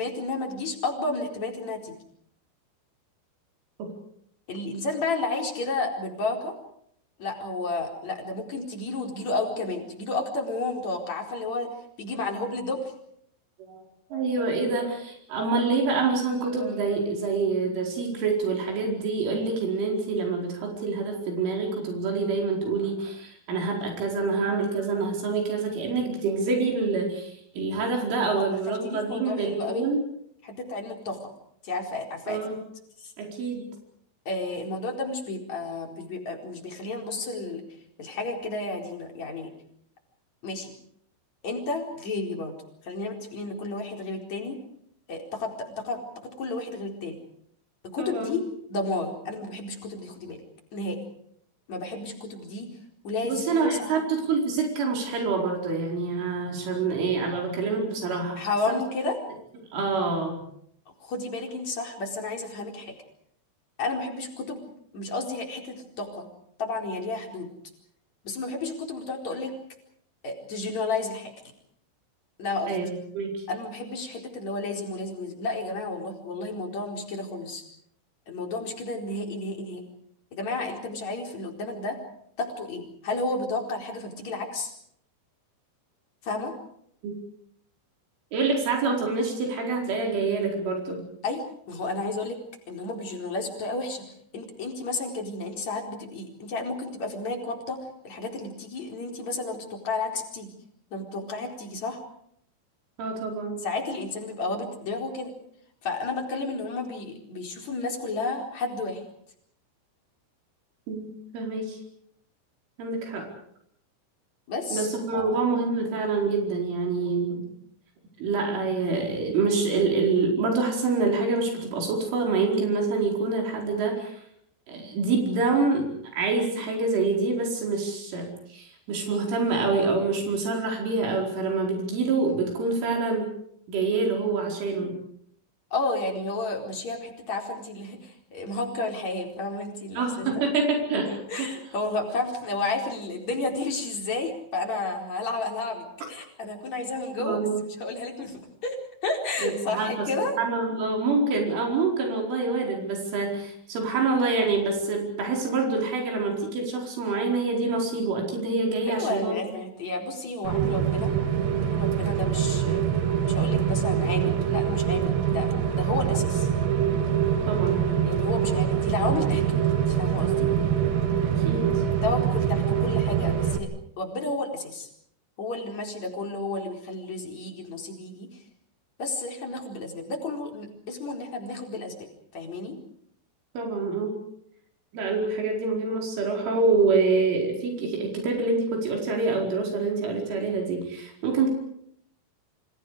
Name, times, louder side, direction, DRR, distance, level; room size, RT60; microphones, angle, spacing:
voice 1, 0.0-2.0 4.5-6.6 7.2-12.9 28.4-29.9 30.4-31.3 31.6-32.4 33.0-33.1 34.3-37.6 38.0-39.5 40.4-40.7 41.4-42.5 42.8-44.6 45.1-47.2 47.8-50.4 50.7-51.0 51.7-52.7 53.0-54.0 58.4-59.2 61.0-62.9 63.8-64.7 64.9-66.3 66.6-67.5 68.2-69.5 70.2-71.3 72.4-72.8 73.5-77.6 78.3-79.8 80.3-82.0 82.4-84.7 86.2-86.5 91.2-92.4 92.7-94.0 94.3-100.5 100.9-102.0 103.6-105.3 105.8-109.0 114.5-115.4 135.7-140.4 141.1-147.5 147.8-148.8 149.0-150.3 158.9-161.1 161.7-162.8 163.2-166.5 168.1-169.4 169.9-170.5 172.0-173.7 174.0-174.9 175.4-178.4 179.0-182.8, left 3 dB, 40° left, 2 dB, 5.3 m, -32 dB
voice 2, 14.1-30.1 32.3-32.6 33.2-33.7 48.0-48.4 53.3-58.4 59.7-60.4 72.7-73.4 87.0-87.2 88.3-91.0 103.0-103.6 110.9-111.8 112.8-113.3 114.7-117.5 118.2-124.2 124.7-133.3 133.7-135.0 140.0-141.5 147.2-147.6 149.4-150.1 150.4-159.4 167.5-167.8 171.2-171.8 183.6-184.2 184.9-191.5, right 4 dB, 85° right, 0 dB, 7.2 m, -26 dB
Rain, 160.4-173.6, right 9 dB, 65° right, 4.3 m, -24 dB
29.0 x 27.5 x 5.0 m, 0.69 s
omnidirectional pair, 5.4 m